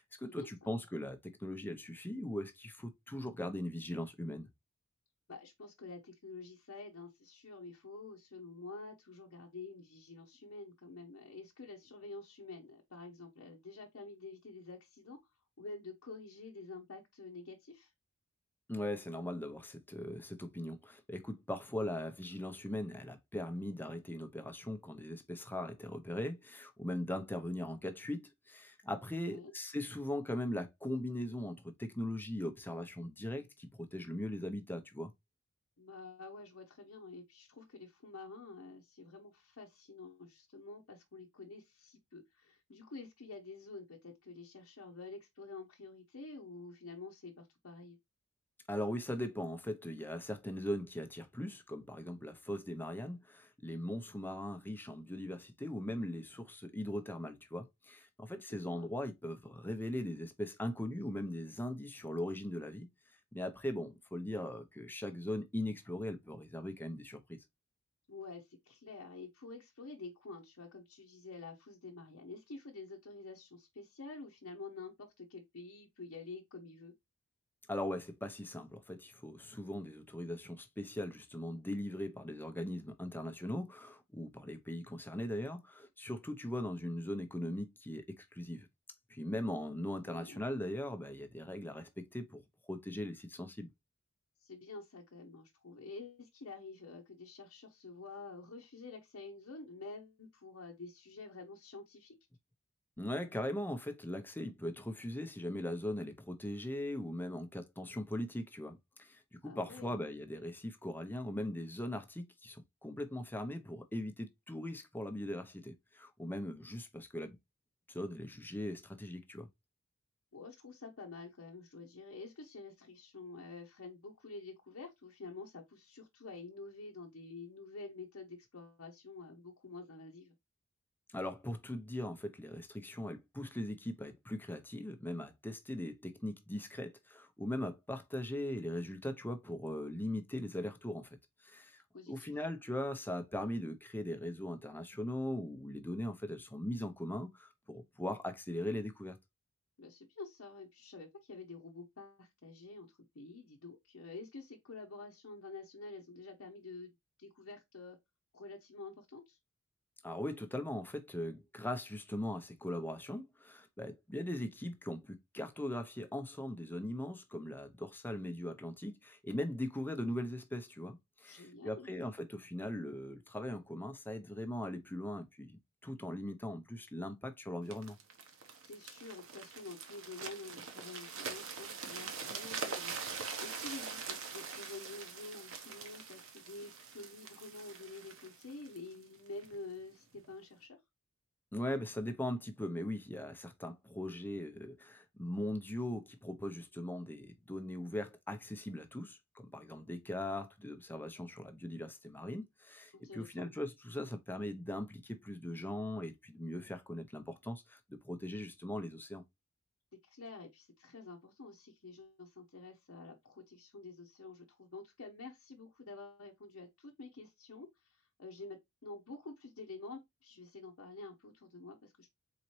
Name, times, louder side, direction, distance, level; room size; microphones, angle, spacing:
voice 1, 0.0-4.5 18.7-35.1 48.7-62.9 63.3-67.4 77.7-88.7 89.1-93.7 103.0-117.4 117.9-119.5 131.1-141.1 141.4-149.2 160.0-178.0 191.5-209.2, left 1 dB, 10° left, 0.6 m, -40 dB
voice 2, 5.3-15.2 15.6-17.9 29.2-29.5 35.8-48.0 58.4-58.9 68.1-76.9 90.0-90.4 94.4-102.2 109.4-110.0 120.3-130.3 141.9-142.4 149.8-156.9 157.2-158.0 158.3-159.4 171.2-172.0 178.6-190.8 202.9-203.5 210.0-222.1, left 3 dB, 70° left, 0.8 m, -49 dB
sound 1, 177.7-189.6 190.2-190.3, right 5 dB, 60° right, 1.0 m, -44 dB
4.2 x 4.0 x 3.0 m
head